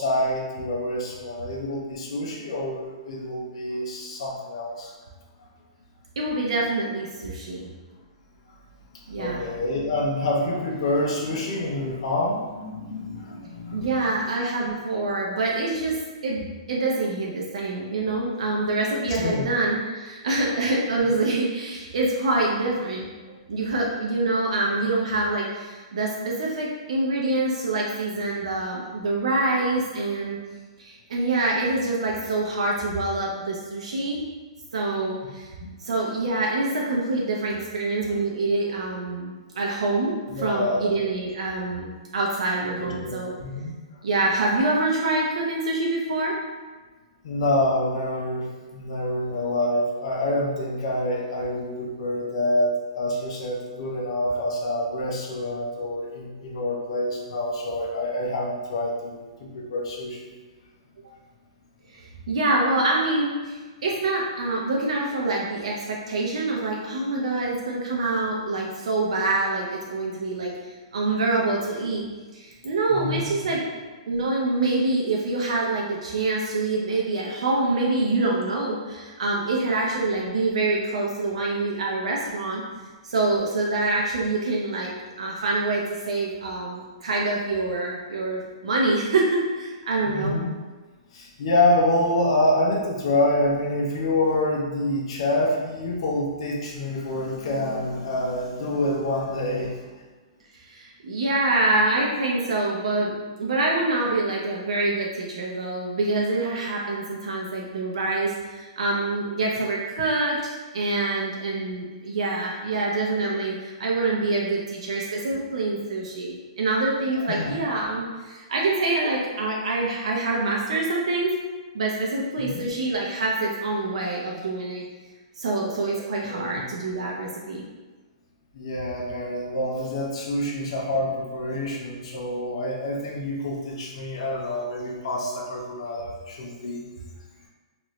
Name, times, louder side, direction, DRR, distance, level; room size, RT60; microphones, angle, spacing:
voice 1, 0.0-4.9 9.2-14.1 19.1-19.5 21.0-21.1 40.3-41.1 42.7-43.8 47.2-60.3 72.9-73.3 90.1-90.5 91.1-99.8 117.3-117.6 122.4-122.6 126.2-126.6 128.5-136.8, left 1 dB, 60° left, -2 dB, 0.6 m, -27 dB
voice 2, 6.2-7.7 9.1-9.4 13.7-23.1 23.5-30.4 30.8-34.2 34.7-35.5 35.8-43.3 44.0-46.4 61.9-70.5 70.9-72.0 72.3-73.6 74.1-82.6 83.0-84.9 85.2-90.4 100.5-121.3 121.7-124.8 125.4-127.6, right 2 dB, 80° right, -2 dB, 0.6 m, -26 dB
3.0 x 2.5 x 3.1 m, 1.3 s
hypercardioid pair, 160°, 3 cm